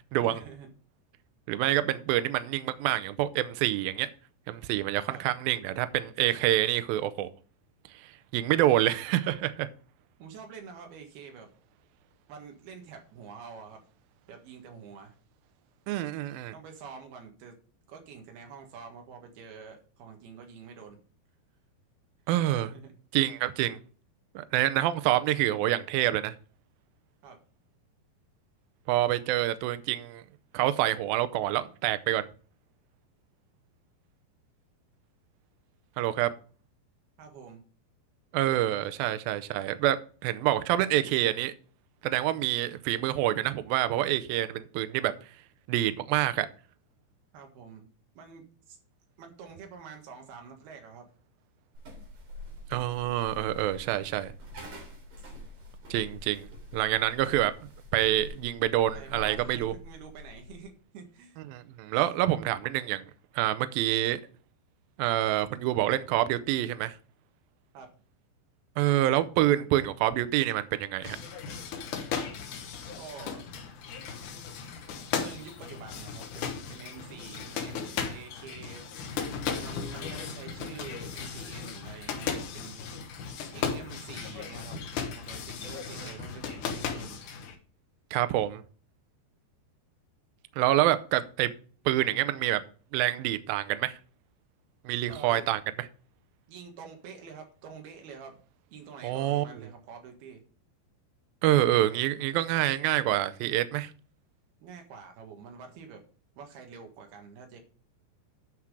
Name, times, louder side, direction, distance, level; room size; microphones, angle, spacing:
voice 1, 0.2-0.7 5.1-5.2 10.2-11.5 12.3-13.8 14.3-15.1 16.5-17.6 17.9-21.0 22.7-23.0 27.2-27.4 37.2-37.7 47.3-47.9 48.2-48.8 49.2-51.1 58.9-61.4 67.7-67.9 73.0-73.4 75.2-79.0 79.2-82.9 83.2-84.8 85.1-87.2 95.1-95.5 96.5-98.4 98.7-100.4 104.6-106.0 106.4-107.6, right 6 dB, 65° right, 3.3 m, -47 dB
voice 2, 1.5-4.1 4.5-7.3 8.3-9.7 15.9-16.5 22.3-22.7 23.1-23.8 24.4-26.3 28.9-30.2 30.5-32.3 36.0-36.3 38.3-41.5 42.0-45.1 45.7-46.5 52.7-54.3 55.9-56.5 56.7-57.5 57.9-59.7 61.5-63.0 63.4-64.2 65.0-67.0 68.8-71.2 86.0-86.1 88.1-88.6 90.6-91.5 91.9-92.6 92.9-94.0 94.9-95.9 99.0-99.4 101.4-103.9, right 14 dB, 85° right, 2.0 m, -27 dB
sound 1, 51.7-60.7, left 1 dB, 50° right, 4.8 m, -46 dB
sound 2, 71.0-87.6, left 6 dB, 70° left, 1.9 m, -36 dB
9.8 x 6.0 x 4.9 m
omnidirectional pair, 5.1 m